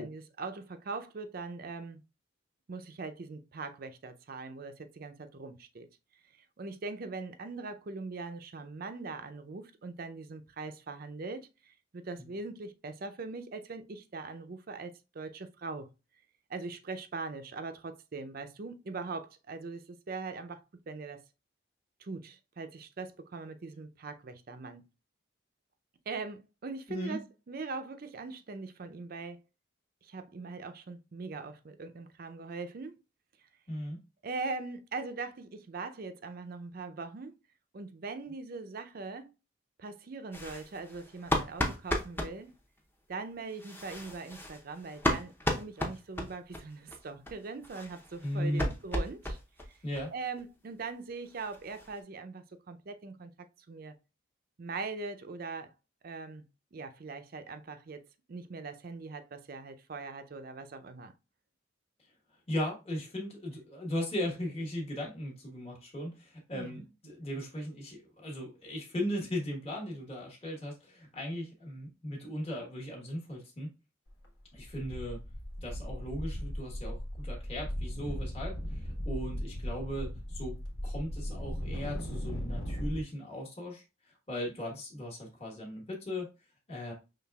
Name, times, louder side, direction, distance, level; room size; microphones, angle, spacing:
voice 1, 0.0-2.0 2.7-5.9 6.6-15.9 16.5-21.2 22.0-24.8 26.1-29.4 30.0-33.0 34.2-37.4 37.7-39.3 39.8-42.5 43.1-49.7 50.1-53.9 54.6-55.7 56.0-58.0 58.3-61.1 66.5-66.8, right 4 dB, 50° right, 0.5 m, -41 dB
voice 2, 33.7-34.0 48.2-48.7 49.8-50.1 62.5-73.7 74.5-75.2 75.6-80.6 80.8-86.3 86.7-86.9, left 1 dB, 30° left, 1.2 m, -37 dB
sound 1, 40.3-42.3 43.5-46.6 46.9-47.0 47.3-47.4 47.6-49.7 49.9-50.1 50.4-50.5 50.8-50.9 51.2-52.0, left 1 dB, 10° left, 0.6 m, -34 dB
sound 2, 74.1-74.3 74.6-83.0, equal, 65° left, 1.3 m, -37 dB
5.7 x 3.2 x 2.3 m
head